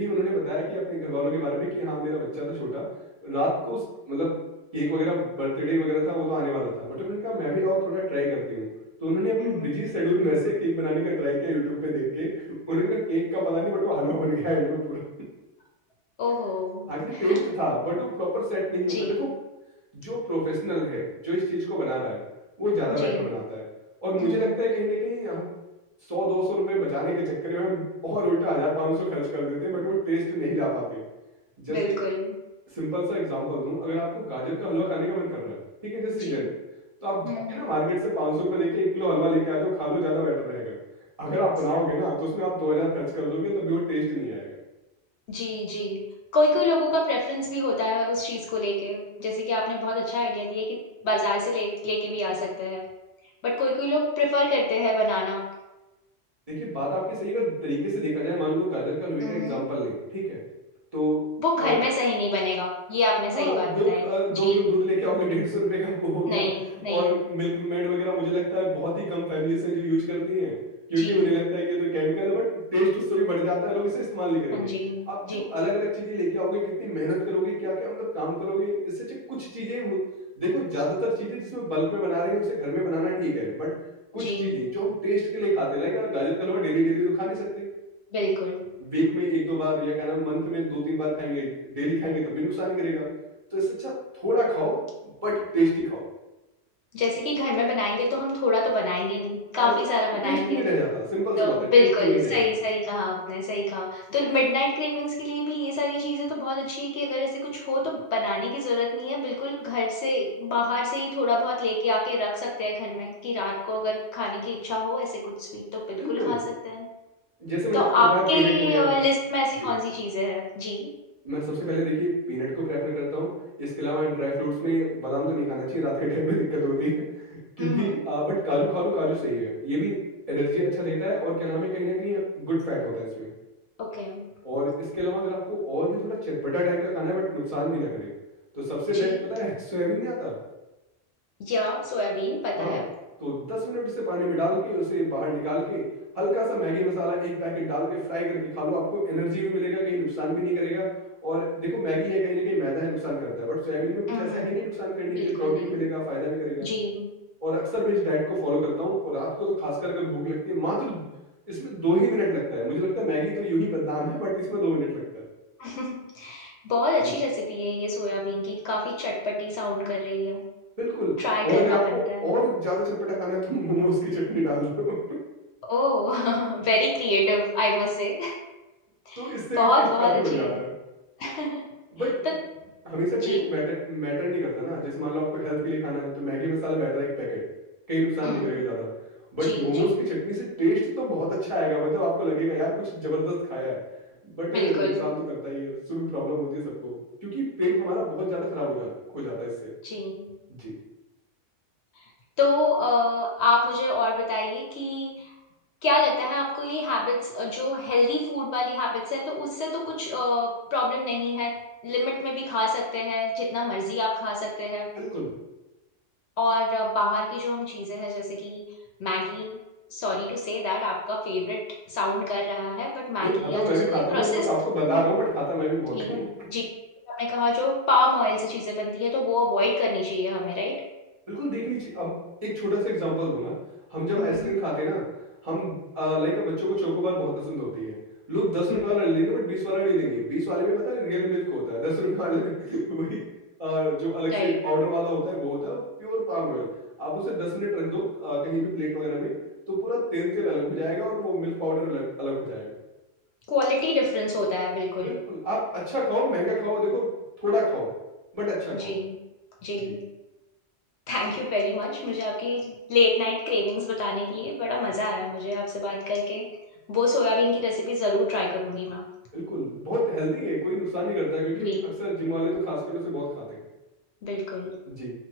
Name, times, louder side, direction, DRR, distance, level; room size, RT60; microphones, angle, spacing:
voice 1, 0.0-2.8 3.2-4.4 4.7-8.7 9.0-15.0 16.9-19.3 20.0-22.2 22.6-23.6 24.0-25.5 26.1-31.0 31.6-32.0 32.7-36.4 37.0-40.8 41.2-44.5 56.5-60.4 60.9-61.2 61.6-61.7 63.3-66.5 66.9-70.6 70.9-72.4 72.7-74.7 75.1-80.0 80.4-83.7 84.1-87.7 88.8-93.1 93.5-94.8 95.2-96.0 99.6-99.8 100.2-101.6 102.0-102.4 116.0-116.4 117.4-119.0 119.6-119.7 121.2-123.3 123.6-130.0 130.3-133.3 134.4-138.1 138.5-140.3 142.6-142.8 143.2-145.8 146.1-150.9 151.2-156.7 157.4-161.0 161.5-165.2 167.0-167.1 170.8-171.1 171.4-175.0 179.2-180.7 181.9-182.2 182.8-187.4 187.9-188.9 189.3-193.8 194.2-199.7 200.6-200.7 214.9-215.3 223.2-226.2 231.3-232.1 232.4-233.5 233.9-235.1 235.4-238.0 238.3-243.2 243.6-246.7 247.0-249.3 249.7-252.7 255.0-257.1 257.4-257.9 258.3-258.9 259.8-259.9 269.3-271.7 272.0-273.6 274.9-275.1, equal, 35° right, -9 dB, 1.0 m, -27 dB
voice 2, 9.4-9.8 16.2-17.5 18.9-19.3 22.9-23.3 24.2-24.6 31.7-32.3 36.1-36.5 37.2-37.7 45.3-46.0 46.3-50.8 51.0-52.8 53.4-55.4 59.2-59.6 61.4-64.7 66.3-67.2 70.9-71.3 74.5-75.0 75.3-75.4 84.1-84.6 88.1-88.6 96.9-100.6 101.4-116.4 116.6-116.9 117.7-120.9 127.6-128.0 133.8-134.3 138.9-139.2 141.4-142.9 154.1-154.6 155.1-155.8 156.6-157.1 165.6-170.4 171.2-172.3 175.6-178.4 179.1-180.6 181.2-181.6 182.2-182.3 183.2-183.5 188.2-188.6 189.4-190.0 194.5-195.1 199.8-200.3 202.4-205.3 205.8-211.5 211.8-214.9 216.4-218.6 219.0-219.6 219.9-221.6 221.9-224.4 224.8-225.0 225.9-226.6 227.1-230.8 234.2-234.5 238.7-238.8 244.3-244.5 253.5-255.2 258.7-259.1 259.6-260.0 261.1-266.5 266.9-269.0 271.6-271.8 274.2-274.8, left 2 dB, 70° left, -1 dB, 0.8 m, -26 dB
2.8 x 2.5 x 2.8 m, 1.0 s
omnidirectional pair, 1.2 m